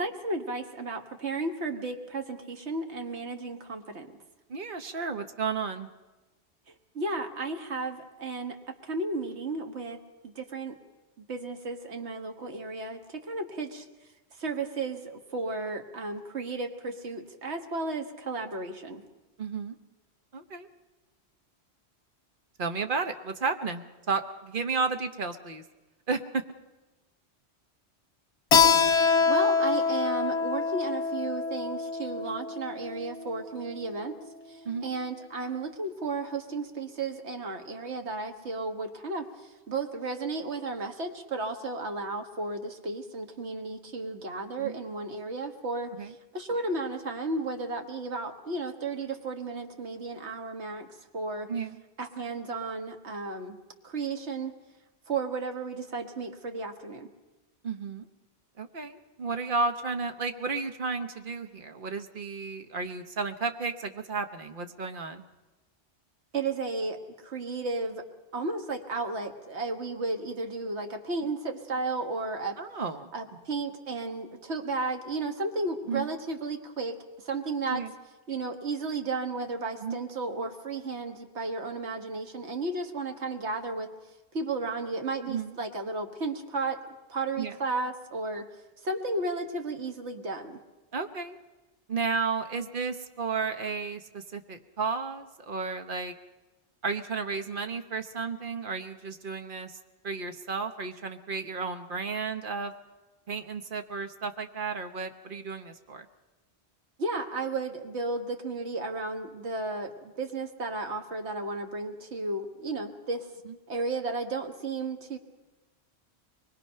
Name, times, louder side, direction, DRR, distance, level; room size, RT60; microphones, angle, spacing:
voice 1, 0.0-4.2 6.9-10.8 11.2-13.9 14.4-19.0 28.9-34.2 34.5-51.5 52.0-53.6 53.8-54.5 55.1-57.1 66.3-68.0 68.3-72.6 73.1-77.8 78.3-83.9 84.3-86.8 87.1-88.5 88.8-90.6 107.0-113.3 113.7-115.2, right 3 dB, 80° right, 4 dB, 1.7 m, -34 dB
voice 2, 4.5-5.9 19.4-19.8 20.3-20.7 22.6-25.6 26.1-26.4 34.6-34.9 44.6-44.8 45.9-46.1 51.5-51.8 57.6-58.0 58.6-65.2 72.6-73.1 75.9-76.1 77.7-77.9 79.8-80.0 85.3-85.5 87.4-87.6 90.9-91.4 91.9-96.1 96.8-99.8 100.0-102.7 103.3-106.1 113.5-113.6, right 4 dB, 50° right, 7 dB, 1.2 m, -33 dB
Keyboard (musical), 28.5-33.8, left 5 dB, 80° left, 1.3 m, -25 dB
24.0 x 21.0 x 5.6 m, 1.1 s
omnidirectional pair, 1.1 m